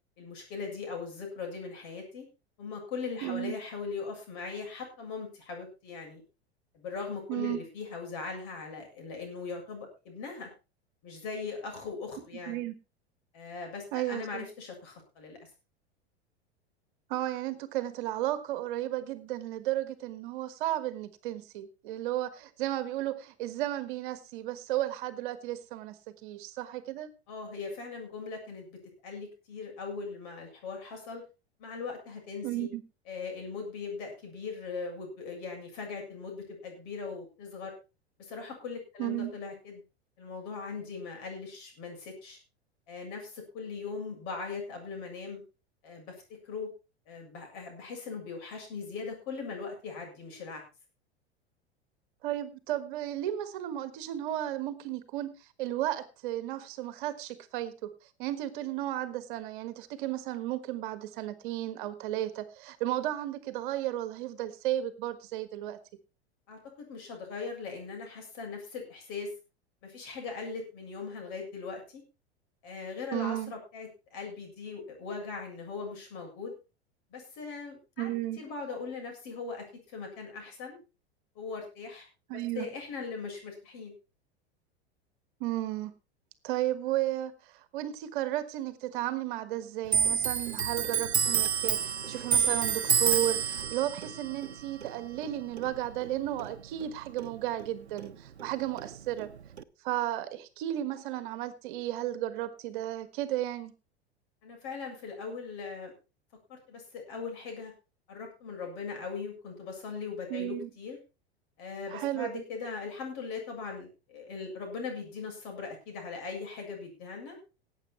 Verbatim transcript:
المشكلة دي أو الذكرى دي من حياتي، هم كل اللي حواليّا اهم. حاول يُقف معايا، حتى مامتي حبيبتي يعني بالرغم كل اللي إمم. فيها وزعلها على لإنه يعتبر ابنها، مش زي أخ وأخته يعني، صحيح. آآ بس أيوه أنا ما صح. عرفتش أتخطى للأسف. آه، يعني أنتم كانت العلاقة قريبة جدًا لدرجة إن هو صعب إنِّك تنسي، اللي هو زي ما بيقولوا الزمن بينسّي، بس هو لحد دلوقتي لسه ما نساكيش، صح كده؟ آه، هي فعلًا جملة كانت بتتقال لي كتير أول ما الحوار حصل، مع الوقت هتنسي، إمم. آآ الموت بيبدأ كبير وب يعني فجعة الموت بتبقى كبيرة وبتصغر، بصراحة كل الكلام ده إمم. طلع كدب، الموضوع عندي ما قلّش ما نسيتش، آآ نفس كل يوم باعيط قبل ما أنام، آآ بافتكره، آآ ب باحس إنه بيوحشني زيادة كل ما الوقت يعدّي مش العكس. طيب طب ليه مثلًا ما قُلتيش إن هو ممكن يكون الوقت نَفْسه ما خدش كفايته؟ يعني أنتِ بتقولي إن هو عدّى سَنة، يعني تفتكري مثلًا ممكن بعد سنتين أو تلاتة الموضوع عندِك اتغيّر والّا هيفضل ثابت برضه زي دلوقتي؟ أعتقد مش هاتغيّر، لإن أنا حاسة نفس الإحساس، ما فيش حاجة قَلِّت من يومها لغاية دلوقتي، آآ غير إمم. العصرة بتاعة قلبي دي ووجع إن هو مش موجود، بس ساعات إمم. كتير باقعد أقول لنفسي هو أكيد في مكان أحسن، هو ارتاح، بس أيوه. إحنا اللي مش مرتاحين. إمم. طيب و وأنتِ قررتِ إنِّك تتعاملي مع ده إزاي؟ يعني مثلًا هل جرّبتِ إنِّك تشوفي مثلًا دكتور، اللي هو بحيث إن أنتِ تقللي من الوجع ده، لإنه أكيد حاجة موجعة جدًا وحاجة مؤثرة، فاحكي لي مثلًا عملتِ إيه، هل جرّبتِ ده؟ كده يعني. أنا فعلًا في الأول آه، فكّرت بس أول حاجة قرّبت من ربنا أوي وكنت باصلّي وبادعي له إمم. كتير. آآ بس حلو بعد ده. كده الحمد لله طبعًا ال ربنا بيدّينا الصبر أكيد على أي حاجة بيدّيها لنا،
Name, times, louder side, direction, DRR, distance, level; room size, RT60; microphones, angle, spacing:
voice 1, 0.2-2.2 2.6-6.2 6.7-10.5 11.0-12.6 13.3-15.4 27.3-31.2 31.6-32.7 33.1-37.7 38.2-39.8 40.2-42.4 42.9-45.4 45.8-46.7 47.1-50.6 66.5-69.3 69.8-72.0 72.6-76.6 77.1-78.1 78.4-80.8 81.4-82.1 82.3-83.9 104.4-105.9 106.5-107.7 108.1-111.0 111.6-117.4, left 4 dB, 50° left, 2 dB, 7.5 m, -40 dB
voice 2, 3.2-3.5 7.3-7.6 12.5-12.7 13.9-14.5 17.1-26.0 26.2-27.1 32.4-32.8 39.0-39.3 52.2-57.9 58.2-65.8 73.1-73.5 78.0-78.4 82.3-82.7 85.4-85.9 86.4-99.3 99.8-103.7 110.3-110.7 111.9-112.4, right 14 dB, 50° right, 13 dB, 1.5 m, -34 dB
Clock, 89.9-96.9 97.2-98.5 98.8-99.6, right 7 dB, 80° right, 0.9 m, -29 dB
18.0 x 8.5 x 4.5 m, 0.31 s
figure-of-eight pair, 90°, 32 cm